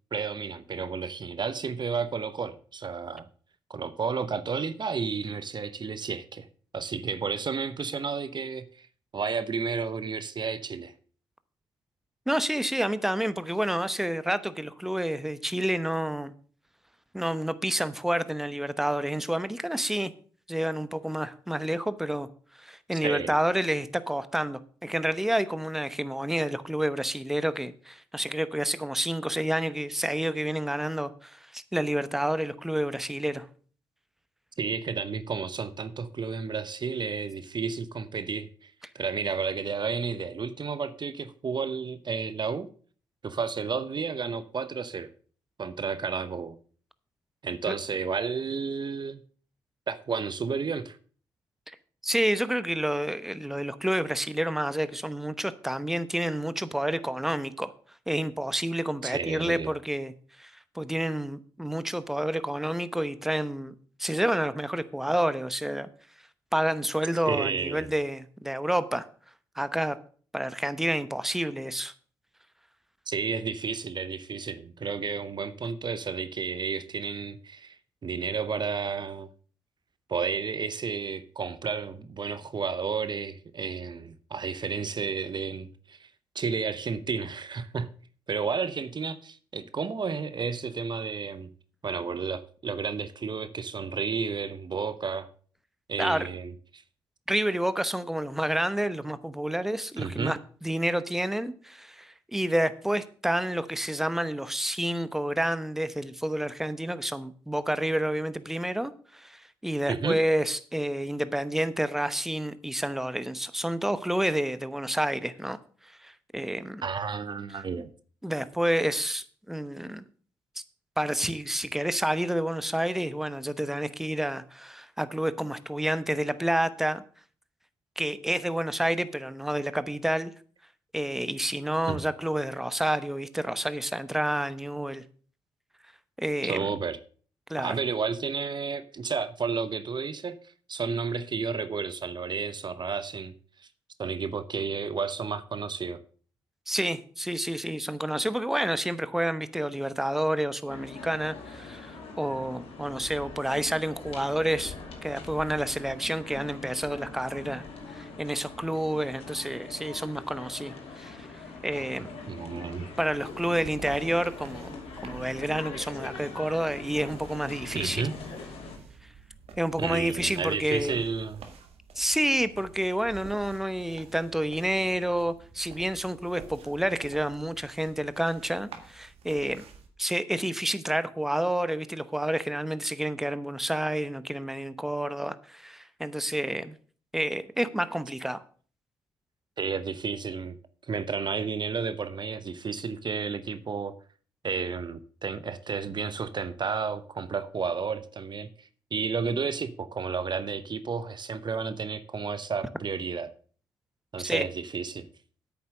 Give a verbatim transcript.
predominan, pero por lo general siempre va Colo-Colo. O sea, Colo-Colo, Católica y Universidad de Chile si es que. Así que por eso me ha impresionado de que vaya primero Universidad de Chile. No, sí, sí, a mí también, porque bueno, hace rato que los clubes de Chile no, no, no pisan fuerte en la Libertadores. En Sudamericana sí, llegan un poco más, más lejos, pero en Sí. Libertadores les está costando. Es que en realidad hay como una hegemonía de los clubes brasileros que, no sé, creo que hace como cinco o seis años que seguido que vienen ganando la Libertadores los clubes brasileros. Sí, es que también como son tantos clubes en Brasil es difícil competir. Pero mira, para que te hagas una idea, el último partido que jugó el, eh, la U, que fue hace dos días, ganó cuatro a cero contra Carabobo. Entonces igual está jugando súper bien. Sí, yo creo que lo, lo de los clubes brasileños, más allá de que son muchos, también tienen mucho poder económico. Es imposible competirle Sí, porque, porque tienen mucho poder económico y traen, se llevan a los mejores jugadores, o sea, pagan sueldo a nivel sí. de, de Europa. Acá, para Argentina, es imposible eso. Sí, es difícil, es difícil. Creo que es un buen punto eso de que ellos tienen dinero para poder ese comprar buenos jugadores, eh, a diferencia de, de Chile y Argentina. Pero igual Argentina, eh, ¿cómo es ese tema de, bueno, por los, los grandes clubes que son River, Boca? Claro, eh, River y Boca son como los más grandes, los más populares, los que más Ujú. dinero tienen. Y después están los que se llaman los cinco grandes del fútbol argentino, que son Boca River, obviamente, primero, y Ujú. después eh, Independiente, Racing y San Lorenzo. Son todos clubes de, de Buenos Aires, ¿no? Eh, Ah, ya. después, mm, para, si, si querés salir de Buenos Aires, bueno, ya te tenés que ir a, a clubes como Estudiantes de La Plata, que es de Buenos Aires, pero no de la capital. Eh, y si no, ya clubes de Rosario, ¿viste? Rosario Central, Newell. Eh, Súper. Ah, pero claro. igual tiene, o sea, por lo que tú dices, son nombres que yo recuerdo, San Lorenzo, Racing, son equipos que igual son más conocidos. Sí, sí, sí, sí, son conocidos porque, bueno, siempre juegan, ¿viste? O Libertadores o Sudamericana, o, o no sé, o por ahí salen jugadores que después van a la selección que han empezado las carreras en esos clubes, entonces sí, son más conocidos. Eh, Mm. para los clubes del interior, como, como Belgrano, que somos de acá de Córdoba, y es un poco más Ujú. difícil. Es un poco más Mm, difícil es porque, difícil. sí, porque bueno, no, no hay tanto dinero, si bien son clubes populares que llevan mucha gente a la cancha, eh, se- es difícil traer jugadores, ¿viste? Los jugadores generalmente se quieren quedar en Buenos Aires, no quieren venir en Córdoba, entonces eh, es más complicado. Sí, es difícil. Mientras no hay dinero de por medio, es difícil que el equipo eh, ten- esté bien sustentado, comprar jugadores también. Y lo que tú decís, pues como los grandes equipos eh, siempre van a tener como esa prioridad. Entonces es Sí. difícil.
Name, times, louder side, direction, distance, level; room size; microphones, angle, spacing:
voice 1, 0.1-3.3 3.7-6.5 6.7-8.9 9.1-10.9 22.9-23.3 34.6-42.7 43.2-45.1 45.6-46.6 47.4-49.2 49.9-51.0 59.0-59.7 67.3-67.9 73.1-79.3 80.1-86.1 86.3-87.9 88.3-91.5 91.8-95.3 95.9-96.8 100.0-100.3 109.9-110.2 116.8-117.9 131.9-132.0 136.4-137.0 137.6-140.3 140.7-143.3 143.6-143.7 144.0-146.0 162.3-162.9 167.7-168.1 169.8-171.4 189.6-190.5 190.9-193.9 194.4-203.3 204.1-205.1, right 5 dB, 45° right, 0.8 m, -32 dB
voice 2, 12.3-16.3 17.1-20.1 20.5-22.3 22.5-33.5 47.7-47.8 51.7-51.8 52.0-57.7 58.1-60.1 60.4-65.9 66.5-69.1 69.5-70.0 70.3-71.9 96.0-96.3 97.3-115.6 116.0-116.8 117.8-117.9 118.2-120.0 121.0-127.0 128.0-130.3 130.9-135.0 136.2-136.7 137.5-137.8 146.7-154.7 155.0-162.1 163.0-168.0 169.6-171.0 172.0-179.6 180.0-186.8 187.1-188.4 204.2-204.5, right 1 dB, 5° right, 1.0 m, -29 dB
sound 1, 150.7-168.8, left 4 dB, 60° left, 2.7 m, -43 dB
sound 2, 163.0-179.9, right 5 dB, 65° right, 1.7 m, -49 dB
8.7 x 7.1 x 6.5 m
hypercardioid pair, 40°, 11 cm